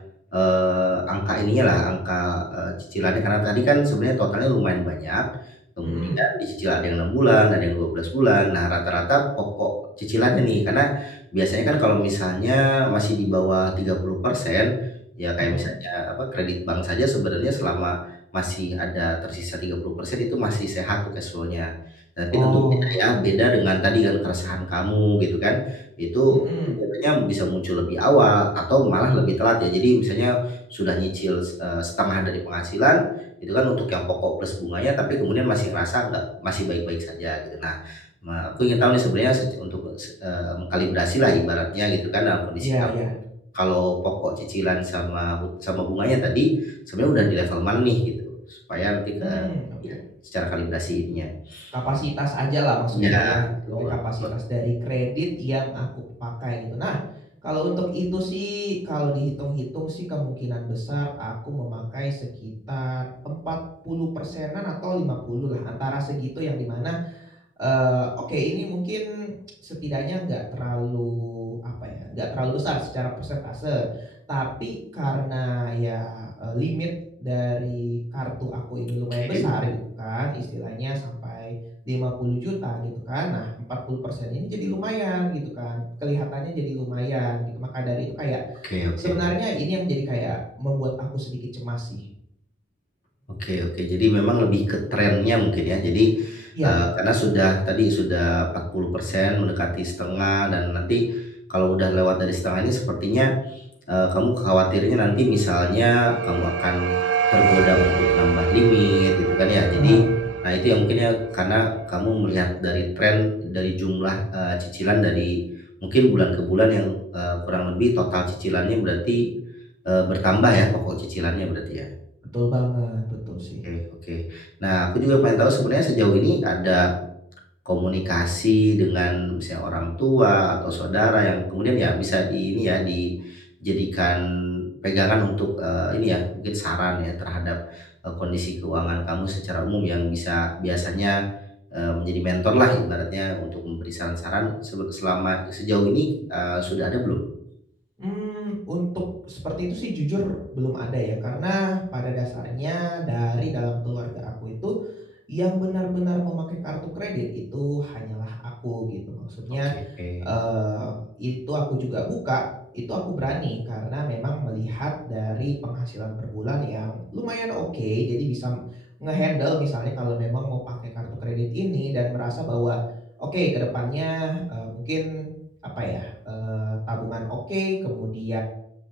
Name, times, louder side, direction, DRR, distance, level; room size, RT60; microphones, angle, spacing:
voice 1, 0.3-5.3 5.8-9.7 10.0-14.7 15.2-21.7 22.2-22.6 22.9-33.0 33.4-42.7 43.5-49.5 50.3-51.7 52.9-53.4 53.7-53.9 79.2-79.5 88.7-89.1 93.4-103.3 103.9-106.9 107.3-110.0 110.4-115.4 115.8-119.3 119.8-121.9 123.6-123.8 124.1-127.0 127.7-141.2 141.7-147.2 160.0-160.2, equal, 45° left, -1 dB, 2.3 m, -22 dB
voice 2, 5.8-6.2 15.4-15.7 22.3-23.0 26.3-26.8 42.6-43.1 49.1-50.0 51.7-57.0 57.4-63.6 63.8-69.4 69.6-76.9 77.2-81.5 81.8-92.1 96.5-96.8 109.7-110.2 122.3-123.6 148.0-148.9 149.2-154.9 155.3-158.4 158.6-160.0 160.2-160.9 161.2-162.4 162.7-168.6 169.0-172.8 173.2-175.3 175.8-178.4, equal, 15° right, -5 dB, 2.3 m, -27 dB
End Or Beginning Processed Gong, 105.3-112.3, right 7 dB, 75° right, 0.5 m, -23 dB
8.1 x 5.8 x 3.7 m, 0.71 s
head